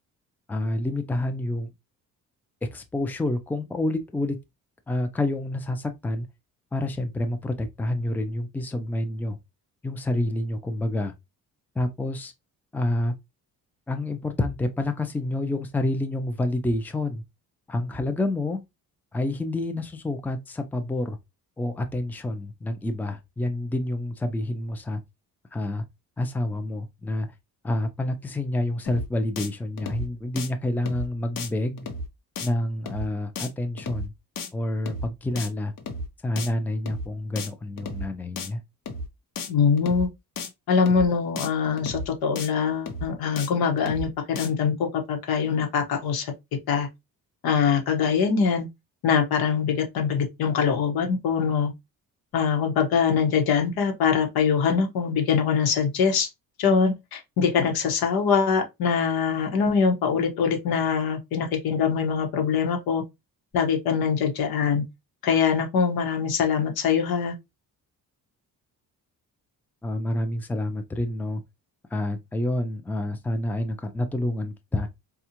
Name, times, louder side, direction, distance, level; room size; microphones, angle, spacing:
voice 1, 0.5-1.7 2.6-4.4 4.9-6.3 6.7-9.4 9.8-11.1 11.8-12.3 12.7-13.1 13.9-17.2 17.7-18.6 19.1-21.2 21.6-25.0 25.5-25.8 26.2-27.3 27.6-31.9 32.4-34.1 34.5-35.7 36.2-38.6 69.8-71.4 71.9-74.9, left 1 dB, 5° left, 0.5 m, -28 dB
sound 1, 28.9-29.1 29.4-29.5 29.8-30.1 30.3-30.5 30.9-31.1 31.4-31.5 31.8-32.1 32.4-32.5 32.9-33.1 33.3-33.5 33.8-34.1 34.4-34.5 34.9-35.1 35.4-35.5 35.8-36.1 36.4-36.5 36.9-37.1 37.3-37.5 37.8-38.1 38.4-38.5 38.9-39.1 39.3-39.5 39.8-40.1 40.4-40.5 40.9-41.1 41.4-41.5 41.8-42.1 42.3-42.5 42.9-43.1 43.4-43.5 43.8-44.1 44.3-44.5, left 2 dB, 65° left, 1.0 m, -33 dB
voice 2, 39.5-40.1 40.7-46.3 46.7-46.9 47.4-48.7 49.0-51.7 52.3-56.3 56.6-63.0 63.5-64.8 65.2-67.3, left 6 dB, 85° left, 1.3 m, -23 dB
4.2 x 2.4 x 2.9 m
cardioid pair, 110°, 36 cm